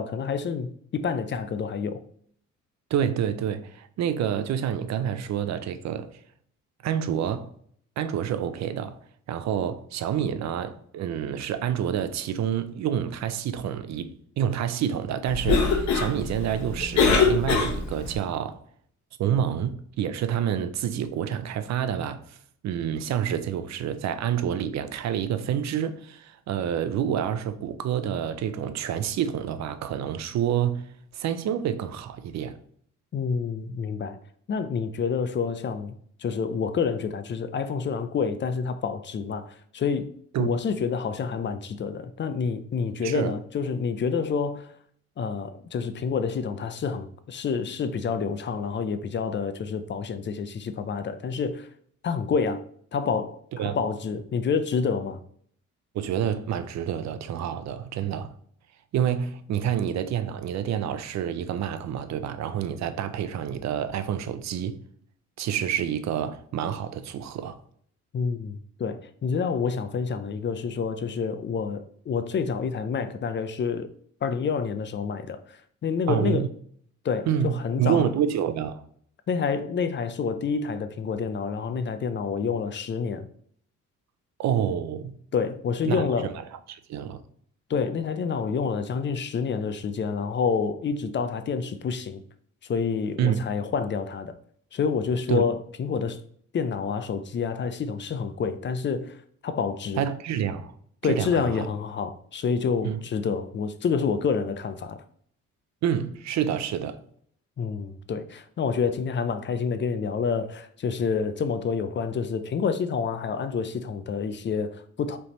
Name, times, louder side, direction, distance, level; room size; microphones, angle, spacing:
voice 1, 0.0-2.0 33.1-34.2 34.5-35.9 36.2-40.1 40.4-44.7 45.2-51.7 52.0-52.7 52.9-53.4 53.6-55.2 68.1-73.9 74.2-76.5 77.0-78.1 79.3-83.3 85.3-86.3 87.7-92.2 92.6-94.3 94.7-96.2 96.5-100.0 101.0-105.0 107.6-115.2, left 5 dB, 40° left, 0.5 m, -28 dB
voice 2, 2.9-6.1 6.8-7.5 8.0-9.0 9.3-18.6 19.2-22.4 22.6-32.6 40.3-40.5 43.0-43.3 53.6-53.7 55.9-58.3 58.9-64.8 65.4-67.6 76.1-76.5 77.3-78.8 84.4-85.1 85.9-86.0 86.7-87.2 93.2-93.4 95.3-95.4 99.9-100.7 101.1-101.5 102.8-103.0 105.8-107.0, right 9 dB, 65° right, 0.5 m, -28 dB
Cough, 15.3-18.1, left 5 dB, 65° left, 0.9 m, -23 dB
5.0 x 3.5 x 3.0 m
cardioid pair, 90°, 30 cm